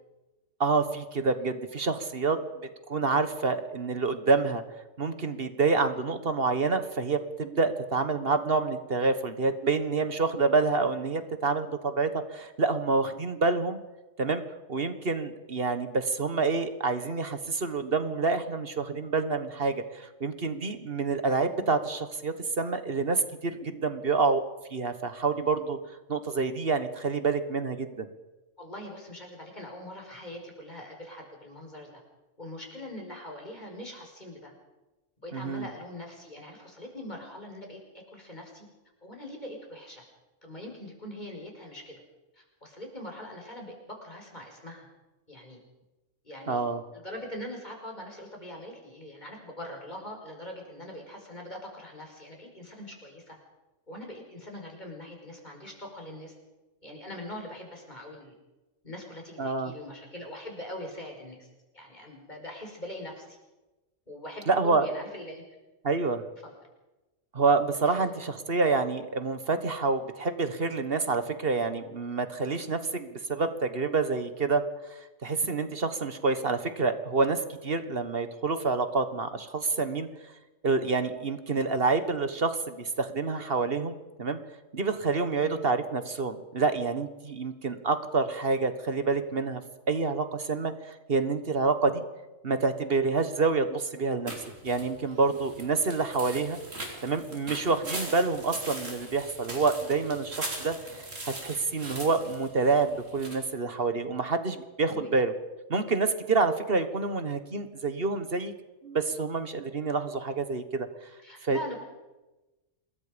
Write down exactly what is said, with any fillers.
آه، في كده بجد، في شخصيات بتكون عارفة إن اللي قدّامها ممكن بيتضايق عند نقطة معيّنة، فهي بتبدأ تتعامل معاه بنوع من التغافل، اللي هي تبيّن إن هي مش واخدة بالها أو إن هي بتتعامل بطبيعتها، لأ هُم واخدين بالهم تمام، ويمكن يعني بس هُم إيه، عايزين يحسّسوا اللي قدّامهم لأ إحنا مش واخدين بالنا من حاجة، ويمكن دي من الألاعيب بتاعة الشخصيات السامة اللي ناس كتير جدًا بيقعوا فيها، فحاولي برضه نقطة زي دي يعني تخلّي بالِك منها جدًا. والله بُص مش هاكدب عليك، أنا أول مرّة في حياتي كلّها أقابل حد بالمنظر ده، والمشكلة إن اللي حواليها مش حاسين بده. بقيت اهم. عمّالة ألوم نفسي، يعني عارف وصلتني لمرحلة إن أنا بقيت آكل في نفسي، هو أنا ليه بقيت وِحشة؟ طب ما يمكن تكون هي نيتها مش كده، وصلتني لمرحلة أنا فعلًا بقيت باكره أسمع اسمها، يعني يعني آه. لدرجة إن أنا ساعات باقعد مع نفسي أقول طب هي عملت لي إيه؟ يعني عارف بابرر لها لدرجة إن أنا بقيت حاسة إن أنا بدأت أكره نفسي، أنا بقيت إنسانة مش كويسة، هو أنا بقيت إنسانة غريبة من ناحية الناس، ما عنديش طاقة للناس، يعني أنا من النوع اللي باحب أسمع أوي ال الناس كلها تيجي تحكي آه. لي ومشاكلها، وأحب أوي أساعد الناس، يعني ب باحس بالاقي نفسي، وباحب لأ الكل هو يعني عارف ال أيوه. اتفضل. هو بصراحة أنتِ شخصية يعني منفتحة وبتحبي الخير للناس على فكرة، يعني ما تخلّيش نَفْسِك بسبب تجربة زي كده تحسّي إن أنتِ شخص مش كويس، على فكرة هو ناس كتير لمّا يدخلوا في علاقات مع أشخاص سامين ال يعني يمكن الألاعيب اللي الشخص بيستخدمها حواليهم تمام، دي بتخلّيهم يعيدوا إمم. تعريف نَفْسهم، لأ يعني أنتِ يمكن أكتر حاجة تخلّي بالِك منها في أي علاقة سامة، هي إن أنتِ العلاقة دي ما تعتبريهاش زاوية تبُصّي بيها لنَفْسِك، يعني يمكن برضه الناس اللي حواليها تمام، مش واخدين بالهم أصلًا من اللي بيحصل، هو دايمًا الشخص ده هتحسّي إن هو متلاعب بكل الناس اللي حواليه وما حدّش بياخد فاهماك. باله، ممكن ناس كتير على فكرة يكونوا منهكين زيّهم زيِّك، بس هُم مش قادرين يلاحظوا حاجة زي كده، ف لا أنا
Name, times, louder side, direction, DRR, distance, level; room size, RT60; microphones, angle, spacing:
voice 1, 0.6-2.4 2.9-4.6 5.0-13.8 14.2-14.4 14.7-24.4 24.7-25.8 26.1-28.1 35.3-35.7 46.5-46.8 59.4-59.7 64.5-64.9 65.8-66.2 67.3-74.6 74.9-80.1 80.6-84.4 84.7-89.6 89.9-90.7 91.1-92.0 92.4-94.3 94.6-96.6 97.0-105.3 105.7-108.5 108.8-110.9 111.4-111.6, right 4 dB, 50° right, 10 dB, 1.7 m, -27 dB
voice 2, 28.6-32.0 32.4-34.5 35.2-37.8 38.1-38.7 39.0-40.0 40.4-42.0 42.3-44.9 45.3-45.6 46.2-46.6 46.9-53.4 53.9-56.3 56.8-58.3 58.8-61.5 61.7-63.4 64.1-65.4 66.4-66.5 67.8-68.2 85.4-85.6 104.8-105.2 111.2-111.8, left 1 dB, 35° left, 1 dB, 5.6 m, -42 dB
sound 1, 94.3-103.3, right 2 dB, 80° right, 4.8 m, -40 dB
27.5 x 21.0 x 5.2 m, 1.1 s
omnidirectional pair, 1.3 m